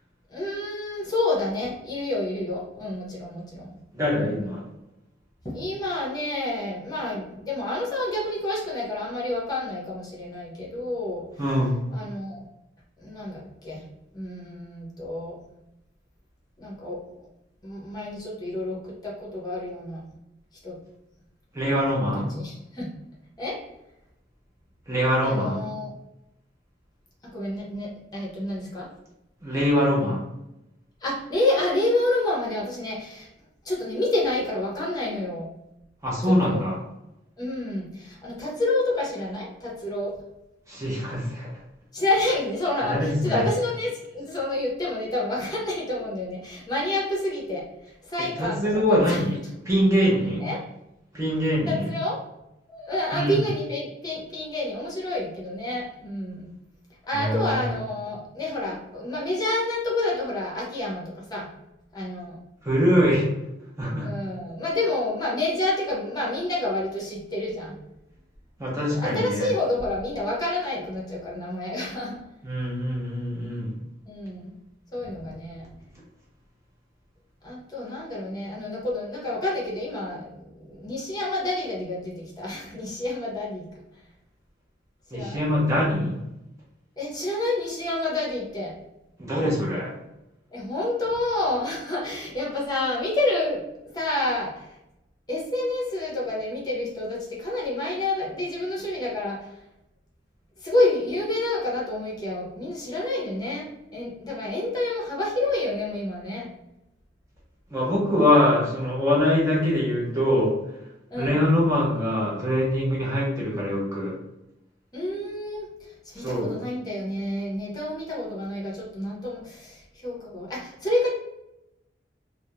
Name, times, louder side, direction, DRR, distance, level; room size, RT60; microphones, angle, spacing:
voice 1, 0.3-3.7 4.2-4.4 5.4-11.3 11.9-12.4 13.0-13.8 14.1-15.4 16.6-17.3 17.6-20.0 20.6-20.8 22.1-22.9 23.4-23.6 25.2-25.9 27.2-28.9 31.0-33.3 33.6-35.5 36.2-36.7 37.4-40.2 41.9-49.2 50.4-50.6 51.7-52.2 52.7-56.5 57.0-61.5 61.9-62.4 64.0-67.8 68.9-72.2 74.1-74.5 74.9-75.8 77.4-83.7 85.1-85.4 87.0-88.8 90.5-94.8 95.3-99.6 100.6-106.5 111.1-111.4 114.9-121.1, left 2 dB, 20° left, -4 dB, 0.6 m, -29 dB
voice 2, 3.9-4.6 11.4-11.8 21.5-22.4 24.9-25.7 29.4-30.2 36.0-36.8 40.7-41.6 42.9-43.4 48.4-49.4 49.7-50.5 51.1-51.9 53.1-53.4 57.1-57.7 62.6-63.3 63.8-64.1 68.6-69.5 72.4-73.7 85.1-86.2 89.2-89.9 107.7-110.6 111.2-114.2 116.2-116.5, equal, 15° right, -5 dB, 0.5 m, -23 dB
2.3 x 2.0 x 2.8 m, 0.89 s
head